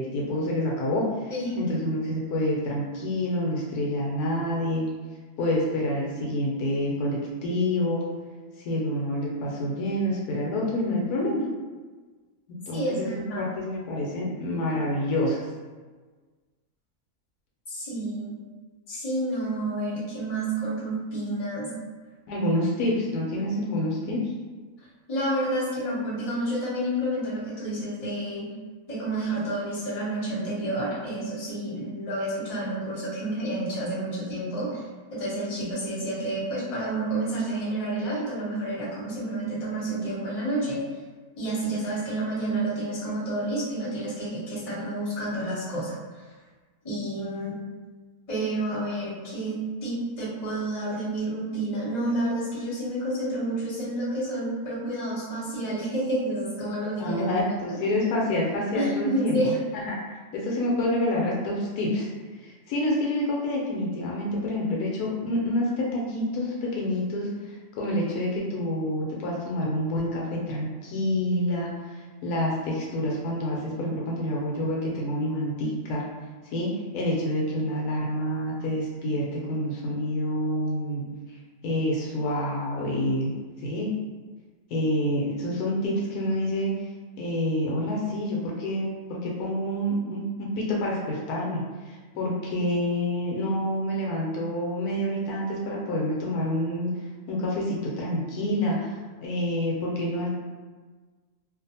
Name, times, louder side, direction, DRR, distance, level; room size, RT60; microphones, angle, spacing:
voice 1, 0.0-4.9 5.4-8.0 8.6-11.4 12.7-13.1 13.4-15.5 22.3-24.3 57.0-60.0 60.3-62.1 62.4-76.0 76.5-81.0 81.3-81.4 81.6-83.3 83.6-83.9 84.7-86.7 87.2-96.9 97.3-100.3, left 1 dB, 75° left, -3 dB, 1.1 m, -28 dB
voice 2, 1.3-1.8 12.7-13.4 17.7-18.4 18.9-21.7 25.1-28.5 28.9-40.8 41.4-46.3 46.8-47.7 48.3-57.2 57.7-57.8 58.7-59.5, right 1 dB, 30° left, -8 dB, 0.8 m, -29 dB
2.5 x 2.4 x 2.7 m, 1.4 s
omnidirectional pair, 1.7 m